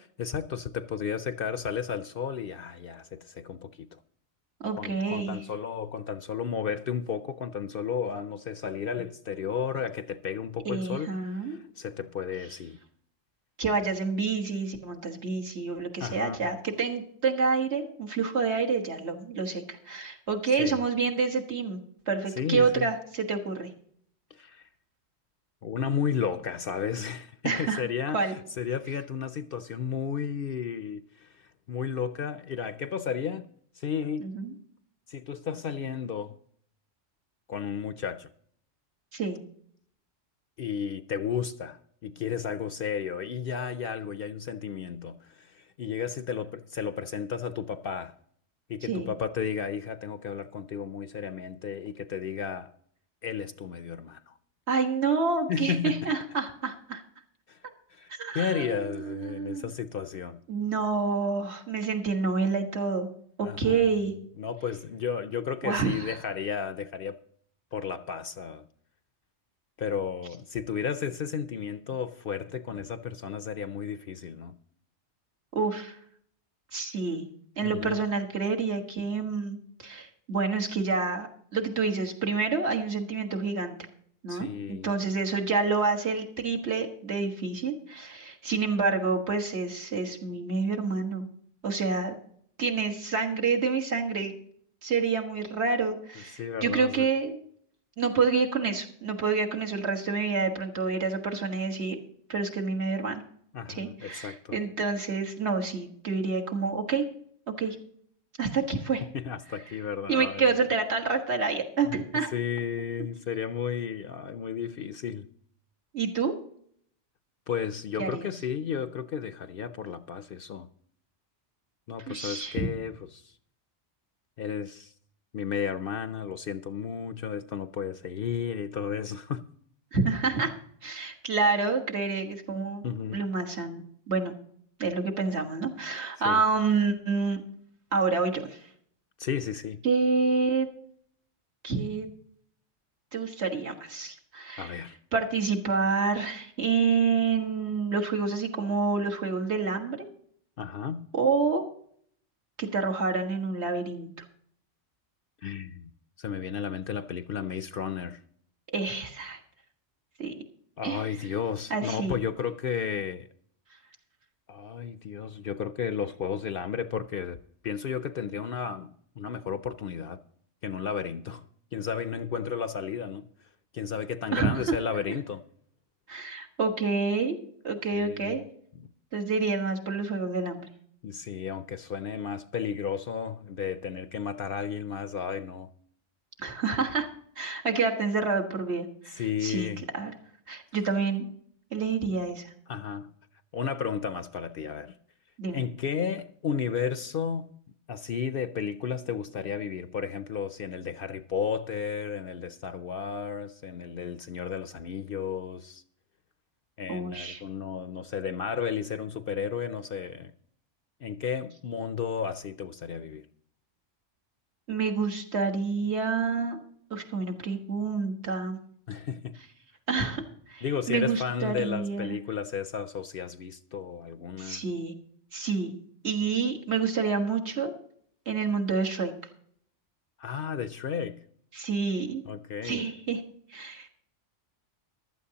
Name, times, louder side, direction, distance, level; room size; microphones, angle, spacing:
voice 1, 0.2-4.0 4.8-12.8 16.0-16.5 20.6-20.8 22.4-22.9 24.3-24.7 25.6-33.5 33.7-34.3 35.1-36.4 37.5-38.3 40.6-48.1 48.7-52.7 53.2-54.4 55.5-56.2 57.5-57.6 57.9-60.4 63.4-63.9 64.4-67.2 67.7-68.6 69.8-74.6 77.6-78.0 84.3-84.9 96.4-97.1 103.5-104.6 109.1-110.6 111.8-112.0 112.3-115.3 117.5-120.7 121.9-123.3 124.4-124.9 125.3-129.5 132.8-133.2 136.2-136.4 139.2-139.8 144.6-145.0 150.6-151.1 155.4-155.9 156.2-158.2 160.8-163.3 164.5-167.4 167.6-170.2 170.6-171.4 171.7-173.3 173.7-175.4 177.9-178.4 178.7-178.9 181.0-185.7 189.1-189.8 192.7-193.1 193.5-194.9 195.5-197.5 197.9-205.8 206.8-210.3 211.0-213.3 218.9-219.4 220.6-224.6 230.2-231.2 232.3-232.8, left 7 dB, 60° left, 0.7 m, -33 dB
voice 2, 4.6-5.4 10.7-11.6 13.6-21.8 22.1-23.7 27.4-27.8 28.1-28.4 34.2-34.5 39.1-39.4 48.9-49.1 54.7-57.0 58.1-59.7 60.5-63.1 63.4-64.1 65.6-66.2 75.5-76.0 76.7-77.2 77.6-81.3 81.5-83.8 84.2-91.3 91.6-92.2 92.6-94.3 94.8-97.4 98.0-102.0 102.3-103.2 103.7-107.1 107.6-107.8 108.4-109.0 110.1-112.3 115.9-116.3 118.0-118.3 122.1-122.7 129.9-130.5 130.8-132.8 133.1-134.3 134.8-137.4 137.9-138.6 139.8-140.7 141.6-142.1 143.1-144.7 145.1-150.0 151.1-151.6 152.6-154.1 158.7-159.4 160.2-160.3 160.8-161.0 161.7-162.2 174.3-174.7 176.1-177.4 177.6-178.4 179.1-180.7 186.4-187.1 187.4-190.1 190.5-191.3 191.7-192.5 195.4-195.6 206.9-207.4 214.7-216.6 216.9-218.6 219.9-220.2 220.5-222.2 224.4-224.9 225.3-225.7 226.0-227.7 228.3-229.1 231.5-232.2 232.6-233.2 233.5-233.9, right 4 dB, 65° right, 1.7 m, -28 dB
15.0 x 12.0 x 2.8 m
omnidirectional pair, 1.2 m